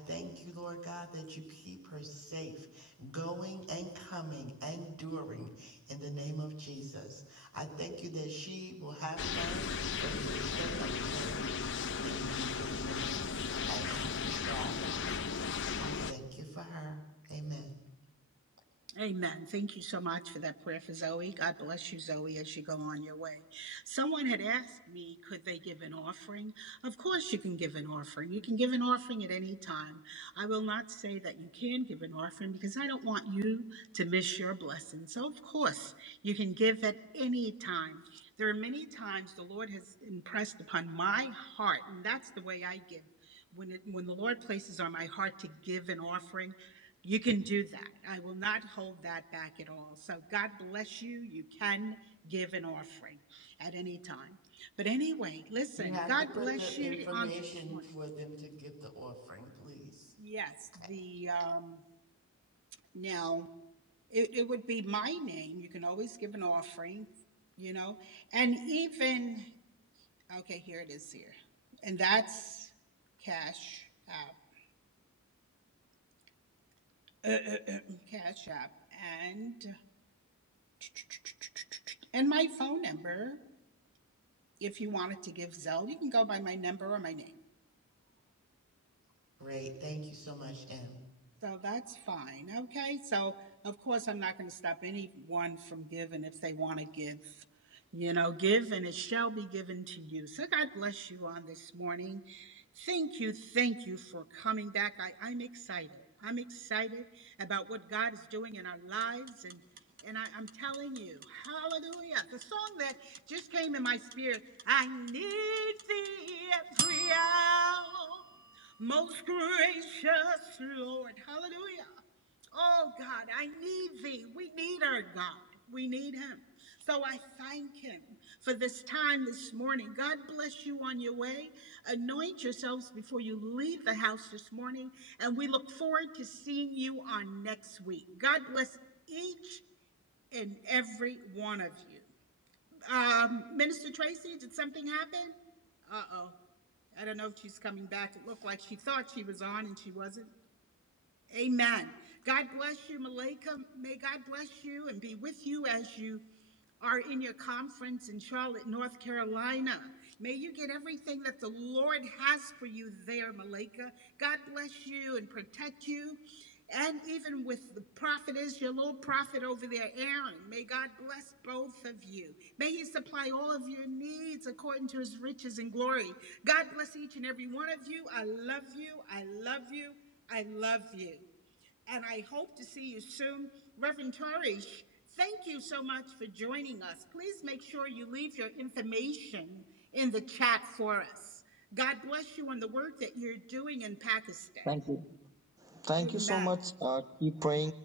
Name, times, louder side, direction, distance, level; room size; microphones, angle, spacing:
voice 1, 0.0-15.2 15.8-17.7 55.8-56.1 56.3-60.1 60.8-60.9 89.4-91.0, right 1 dB, 80° right, 7.5 m, -43 dB
sound 1, 9.2-16.1, left 5 dB, 60° left, 1.2 m, -36 dB
voice 2, 18.9-52.0 52.2-57.3 57.7-57.8 60.2-61.8 62.9-63.5 64.1-67.1 67.6-69.5 70.3-71.4 71.8-72.7 73.2-74.3 77.2-79.8 80.8-83.4 84.6-87.3 91.4-93.3 93.6-97.2 97.9-109.6 110.0-114.4 114.6-118.2 118.6-121.9 122.5-125.4 125.7-128.0 128.3-138.7 139.1-139.6 140.3-142.0 142.7-145.3 145.9-146.3 146.9-150.3 151.3-156.2 156.8-163.9 164.2-179.9 180.3-181.2 181.9-183.5 183.8-184.8 185.2-189.6 189.9-191.1 191.7-194.7 196.0-196.5, right 4 dB, 60° right, 1.4 m, -36 dB
sound 2, 109.0-119.2, right 4 dB, 45° right, 2.0 m, -39 dB
voice 3, 194.6-195.0 195.6-197.7, right 1 dB, 15° right, 1.2 m, -33 dB
24.5 x 23.5 x 9.9 m
head